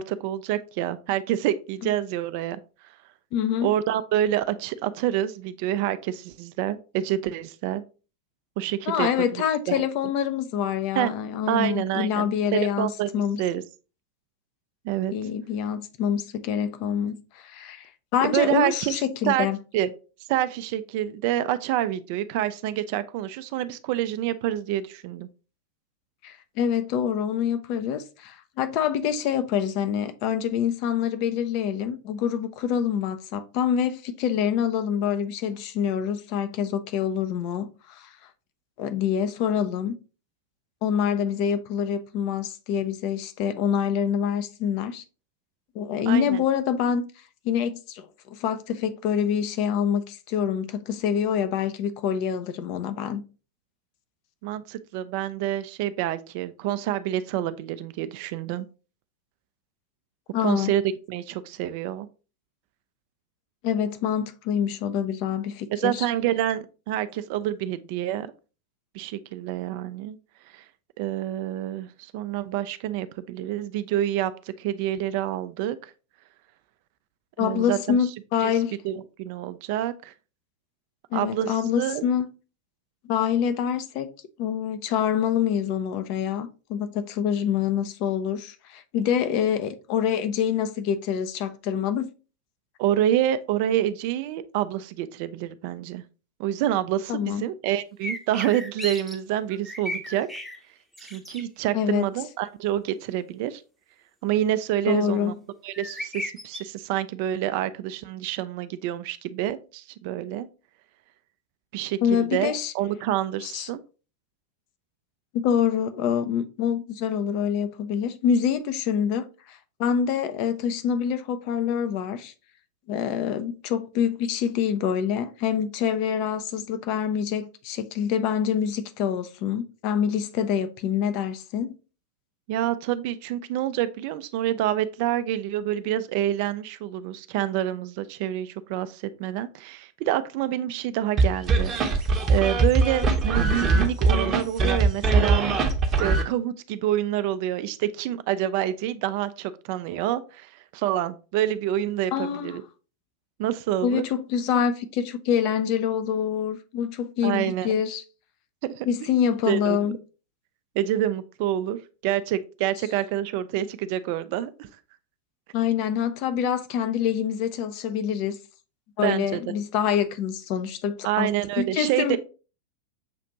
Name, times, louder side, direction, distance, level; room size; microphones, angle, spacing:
voice 1, 0.0-2.6 3.6-7.8 8.6-9.8 11.0-11.1 11.5-13.6 14.8-15.1 18.2-19.0 19.3-19.5 19.7-19.9 20.3-25.3 46.0-46.4 54.4-58.7 60.4-60.8 61.1-62.1 65.7-68.3 68.9-70.2 70.5-70.6 71.0-75.9 77.4-78.0 78.4-78.5 78.8-80.1 81.1-82.0 92.8-96.0 96.4-100.3 101.0-103.6 104.2-105.3 105.6-110.5 111.7-113.8 132.5-141.7 142.3-145.5 146.0-152.6 153.4-154.0 157.2-157.8 158.6-158.9 159.5-159.8 160.8-164.7 169.0-169.6 171.0-172.2, right 12 dB, 45° right, 0.3 m, -27 dB
voice 2, 3.3-3.7 8.9-12.9 13.1-13.4 15.1-17.8 18.1-19.6 26.2-38.1 38.8-39.9 40.8-45.0 45.7-47.0 47.4-53.2 60.3-60.7 63.6-66.1 77.4-78.7 81.1-82.3 83.1-84.1 84.4-92.1 97.1-97.4 101.7-102.1 104.9-105.3 112.0-112.7 113.4-113.7 115.3-122.3 122.9-131.7 152.1-152.6 153.8-158.0 158.9-160.0 165.5-168.4 169.0-171.3 171.6-172.2, left 8 dB, 45° left, 0.4 m, -26 dB
sound 1, 98.0-99.1 99.5-100.6 100.9-101.4 105.7-106.6, left 1 dB, 5° left, 0.7 m, -34 dB
sound 2, 141.2-146.2, right 3 dB, 30° right, 0.7 m, -21 dB
6.6 x 2.5 x 2.8 m
figure-of-eight pair, 90°, 0 cm